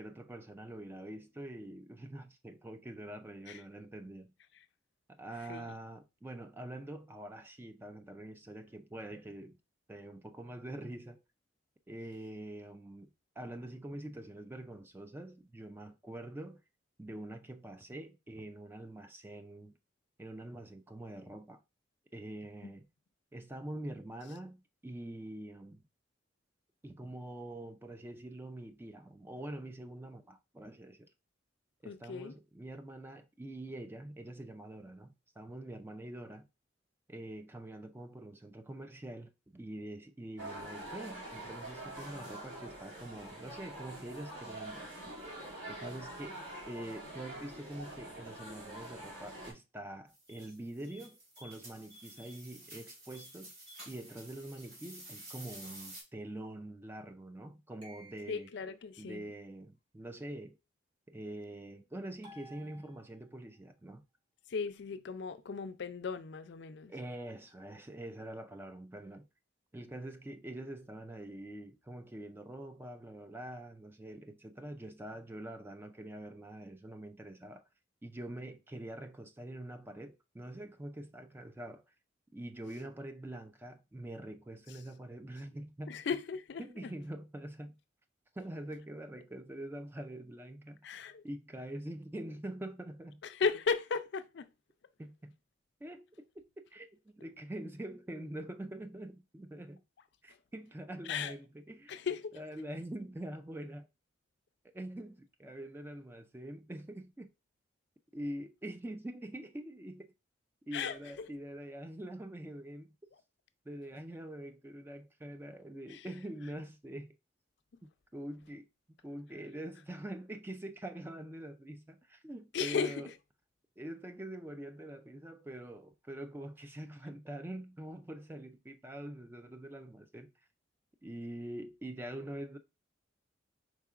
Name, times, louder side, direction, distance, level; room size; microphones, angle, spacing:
voice 1, 0.0-4.3 5.1-9.6 9.9-11.2 11.9-13.1 13.4-16.6 17.0-19.7 20.2-21.6 22.1-22.9 23.3-25.8 26.8-31.1 31.8-36.5 37.1-45.2 45.7-53.5 53.9-58.5 59.0-60.6 61.1-64.0 66.9-69.3 69.7-77.6 78.0-81.8 82.3-86.0 86.6-87.8 88.3-91.0 91.2-93.2 95.0-95.3 95.8-96.1 96.4-99.8 100.2-101.9 102.3-103.9 104.7-107.3 108.1-110.1 110.7-112.9 113.7-117.1 118.1-118.7 119.0-123.1 123.8-130.3 131.0-132.6, right 1 dB, 10° right, 0.3 m, -45 dB
voice 2, 31.8-32.3 58.3-59.2 64.5-66.9 85.9-86.9 90.8-91.2 93.2-94.5 101.0-101.4 101.9-102.3 110.7-111.3 115.9-116.1 122.5-123.0, left 5 dB, 60° left, 0.4 m, -36 dB
sound 1, 40.4-49.5, right 1 dB, 70° right, 2.5 m, -45 dB
sound 2, 50.1-56.0, right 1 dB, 55° right, 2.1 m, -51 dB
sound 3, 57.8-58.7 62.2-63.5, right 1 dB, 30° right, 2.0 m, -56 dB
4.7 x 3.6 x 2.4 m
head